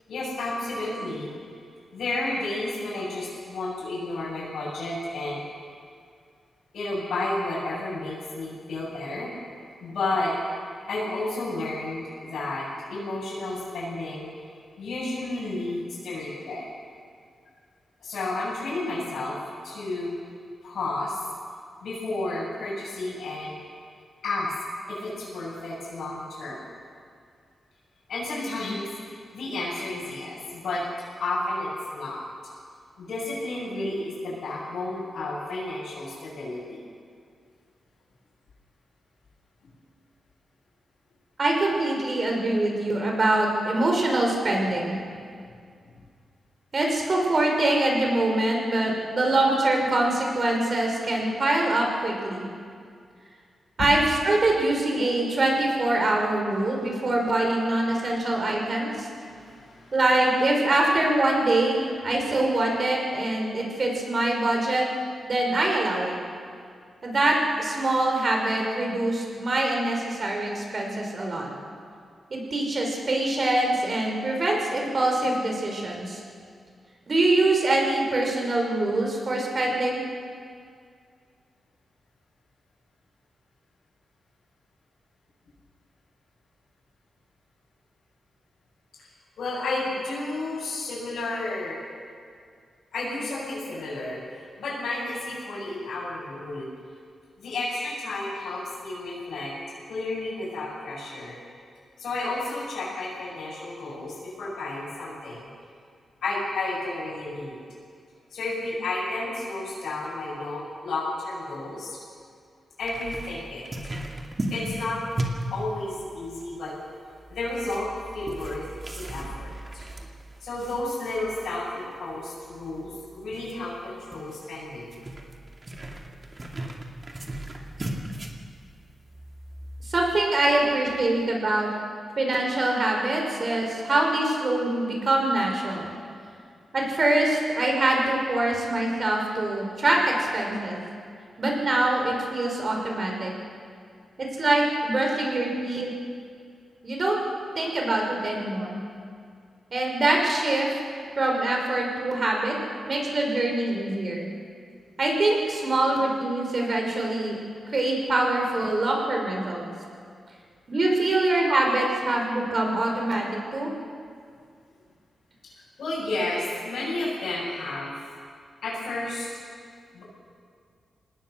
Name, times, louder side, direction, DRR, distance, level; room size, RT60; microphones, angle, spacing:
voice 1, 0.1-1.3 1.9-5.4 6.7-9.3 9.8-10.4 10.9-14.3 14.8-16.7 18.0-19.4 19.6-20.1 20.6-21.2 21.8-23.6 24.2-24.5 24.9-26.6 28.1-30.8 31.2-32.2 33.0-36.8 57.9-58.0 59.2-59.9 89.4-91.8 92.9-94.2 94.6-96.7 97.4-99.5 99.9-101.4 102.0-105.5 106.2-107.6 108.3-112.0 112.8-113.9 114.5-115.0 115.5-116.8 117.3-119.8 120.4-125.0 165.4-165.5 165.8-167.9 168.6-169.3 169.9-170.0, left 2 dB, 85° left, -10 dB, 7.6 m, -32 dB
voice 2, 41.4-45.0 46.7-52.5 53.8-59.1 59.9-64.9 65.3-66.2 67.0-71.5 72.3-76.2 77.1-80.1 129.8-131.7 132.2-135.9 136.7-140.8 141.4-143.3 144.2-145.9 146.8-147.2 147.6-148.8 149.7-150.8 151.2-152.5 152.9-154.3 155.0-157.4 157.7-159.6 160.7-163.7, right 2 dB, 45° right, 0 dB, 5.7 m, -24 dB
sound 1, 112.8-131.3, right 1 dB, 25° right, 2.6 m, -38 dB
26.0 x 19.5 x 6.6 m, 2.2 s
cardioid pair, 100°, 0 cm